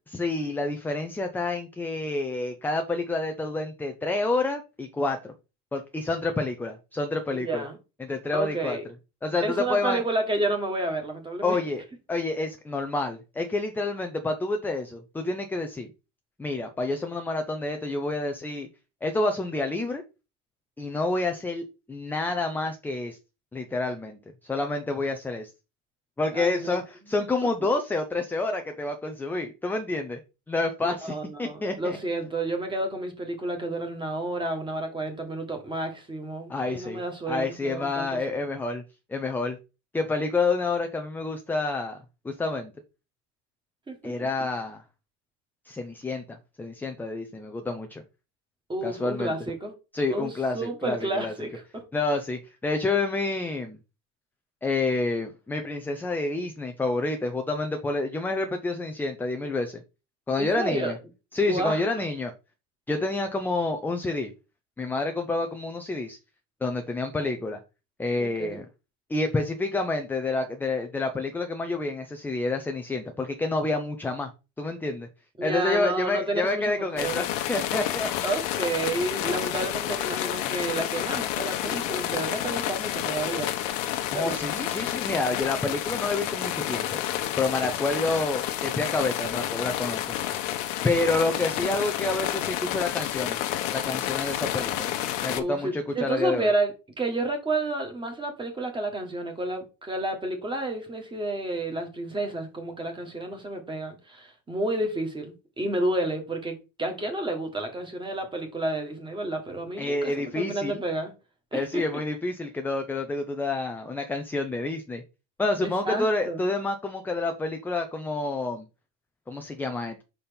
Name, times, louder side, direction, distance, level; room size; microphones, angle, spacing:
voice 1, 0.1-5.3 5.7-7.6 8.0-8.8 9.2-10.0 11.4-11.8 12.1-15.9 16.4-18.7 19.0-20.0 20.8-23.2 23.5-25.5 26.2-30.2 30.5-32.0 36.5-37.0 37.3-38.8 39.1-39.6 39.9-42.7 44.0-44.8 45.7-48.0 48.8-49.4 49.9-51.3 51.9-53.8 54.6-59.8 60.3-61.0 61.3-62.3 62.9-64.3 64.8-66.2 66.6-67.6 68.0-68.7 69.1-74.3 74.6-75.1 75.4-78.1 84.1-87.0 87.4-90.0 90.8-93.4 93.7-94.9 95.2-96.5 109.8-110.8 111.5-115.0 115.4-118.7 119.3-120.0, left 2 dB, 5° left, 0.4 m, -28 dB
voice 2, 7.4-7.7 8.3-8.8 9.4-11.6 26.3-26.8 30.8-38.4 43.9-44.3 48.7-49.7 50.1-51.8 60.4-60.9 61.5-61.8 68.2-68.6 75.4-77.2 78.2-83.5 84.1-84.4 95.3-111.1 111.5-111.8 115.6-116.4, right 2 dB, 10° right, 1.6 m, -30 dB
sound 1, 77.0-95.4, left 12 dB, 75° left, 1.1 m, -30 dB
5.4 x 4.3 x 5.2 m
supercardioid pair, 145°, 38 cm